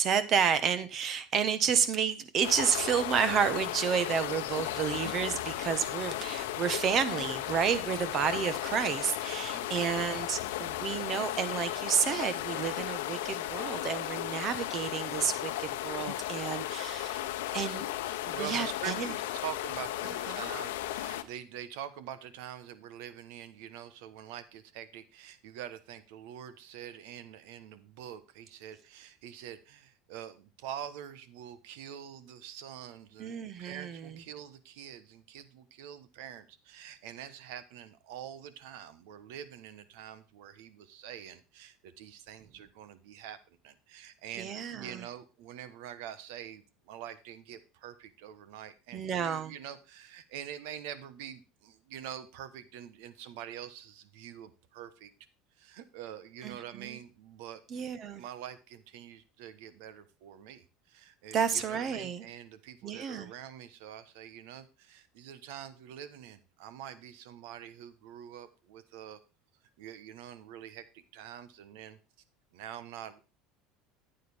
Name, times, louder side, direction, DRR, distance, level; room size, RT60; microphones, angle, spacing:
voice 1, 0.0-17.3 17.5-17.8 18.3-19.1 20.3-20.5 33.2-34.1 44.4-45.0 48.9-49.5 56.4-57.0 57.7-58.2 61.3-62.2 62.8-63.3, right 7 dB, 45° right, 13 dB, 1.2 m, -31 dB
sound 1, 2.4-21.2, left 13 dB, 85° left, 0.8 m, -35 dB
voice 2, 18.3-55.1 55.6-57.6 58.2-69.2 69.8-72.0 72.5-73.2, right 10 dB, 75° right, 14 dB, 1.1 m, -45 dB
9.4 x 9.0 x 3.5 m, 0.31 s
supercardioid pair, 110°, 0 cm